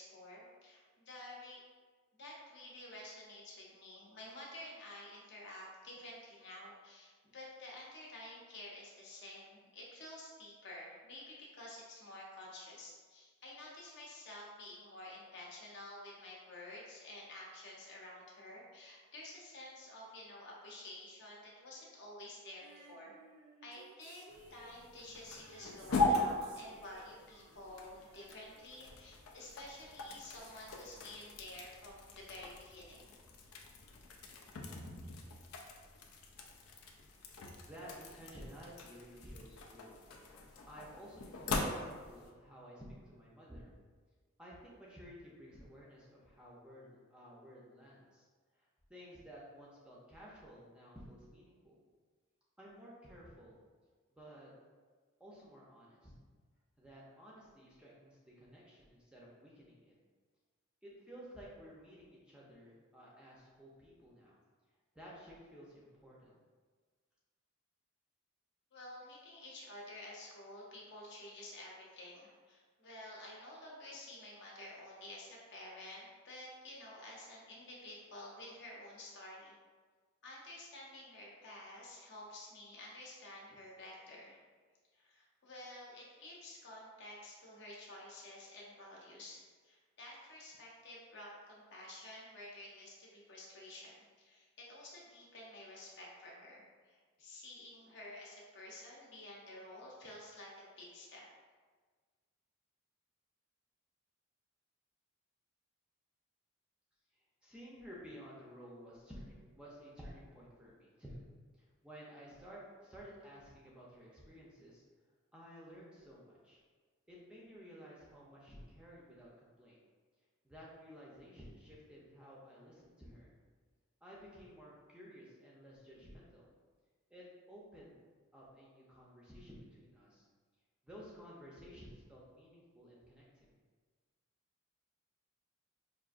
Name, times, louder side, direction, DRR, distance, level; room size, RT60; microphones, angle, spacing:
voice 1, 0.0-1.6 2.1-23.1 23.6-33.1 68.7-79.6 80.2-84.4 84.9-101.2, left 1 dB, 55° left, -4 dB, 0.8 m, -51 dB
Female singing, 22.6-29.2 29.5-29.6, right 3 dB, 80° right, 0.5 m, -60 dB
sound 1, 24.3-42.3, left 2 dB, 85° left, 0.5 m, -41 dB
voice 2, 37.6-39.9 40.7-43.7 44.4-48.3 48.5-51.8 52.6-53.6 54.1-54.5 55.2-56.1 56.8-59.9 60.8-64.4 64.9-66.3 107.4-111.2 111.6-114.8 115.3-116.6 117.1-119.8 120.4-123.3 124.0-126.5 127.1-128.0 128.3-130.3 130.8-133.5, equal, 5° right, -6 dB, 0.5 m, -54 dB
4.9 x 2.5 x 2.4 m, 1.5 s
head